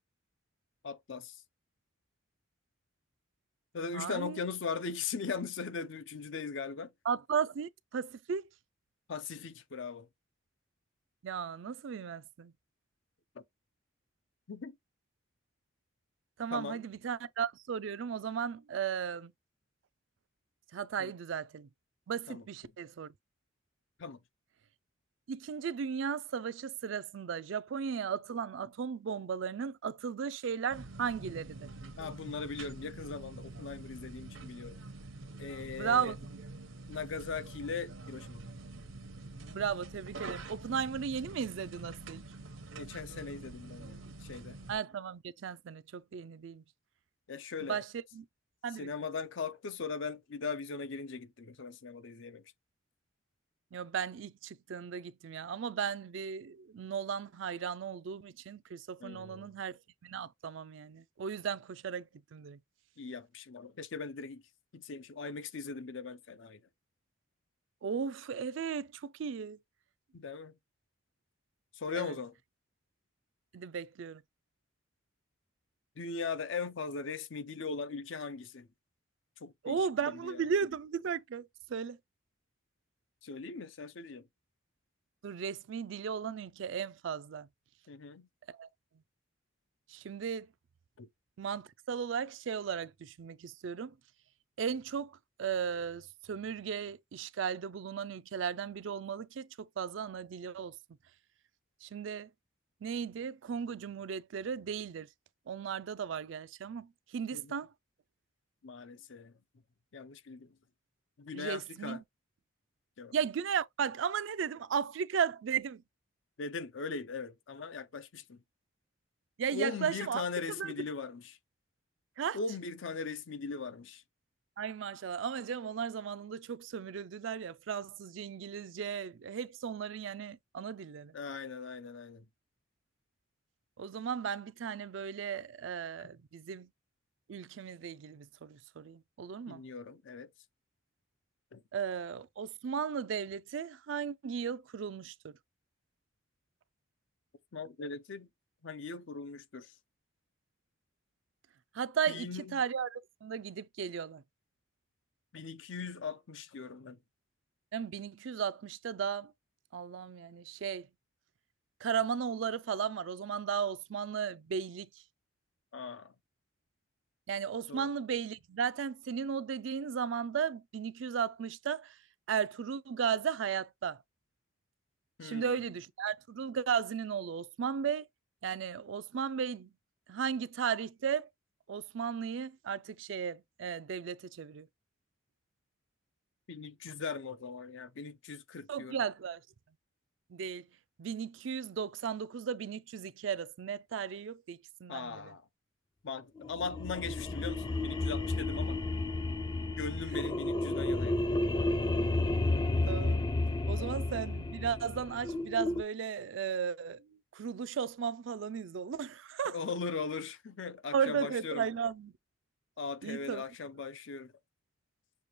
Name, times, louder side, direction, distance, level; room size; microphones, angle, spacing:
voice 1, 0.8-1.3 3.7-6.9 9.1-10.1 13.4-13.5 14.5-14.8 16.5-16.8 21.0-21.1 22.3-22.4 24.0-24.2 32.0-34.8 35.4-36.1 36.9-38.4 42.8-44.6 47.3-47.8 48.7-52.4 59.0-59.5 63.0-64.4 64.7-66.6 70.1-70.6 71.8-72.3 76.0-78.7 79.4-80.4 83.2-84.2 87.9-88.3 91.0-91.1 107.3-107.6 108.6-109.3 109.9-110.5 111.2-112.0 113.0-113.1 116.4-118.4 119.5-121.4 122.3-124.0 131.1-132.3 139.5-140.3 141.5-141.6 147.5-148.3 148.6-149.7 152.1-152.6 155.3-157.0 165.7-166.1 167.7-167.9 175.2-175.7 186.5-189.0 194.9-195.4 196.0-198.8 199.8-201.2 203.8-204.0 209.5-211.7 212.8-214.3, left 4 dB, 70° left, 0.6 m, -39 dB
voice 2, 3.9-4.4 7.1-8.5 11.2-12.5 16.4-19.3 20.7-21.7 22.1-23.1 25.3-31.7 35.8-36.5 39.5-42.2 44.7-46.6 47.7-47.9 48.1-48.2 48.6-48.9 53.7-59.8 60.0-62.6 67.8-69.6 72.0-72.1 73.5-74.2 79.6-82.0 85.2-87.5 88.5-88.7 89.9-90.5 91.4-93.9 94.6-95.1 95.4-100.7 101.8-102.3 102.8-105.1 105.5-107.7 111.3-112.0 113.1-115.8 119.4-120.2 120.6-120.7 122.2-122.4 124.6-131.1 133.8-136.7 137.3-139.6 141.7-145.3 151.7-154.2 157.7-159.3 159.7-160.9 161.8-164.9 167.3-171.9 172.3-174.0 175.2-178.1 178.4-179.7 180.1-181.3 181.7-184.7 188.7-189.4 190.3-190.6 191.0-195.3 202.8-203.3 203.7-207.0 207.4-209.6 210.9-212.1 213.0-213.4, right 7 dB, 70° right, 0.4 m, -35 dB
sound 1, 30.7-44.8, right 2 dB, 85° right, 1.0 m, -46 dB
sound 2, 196.4-205.8, left 2 dB, 20° left, 0.4 m, -32 dB
6.7 x 2.3 x 3.0 m
head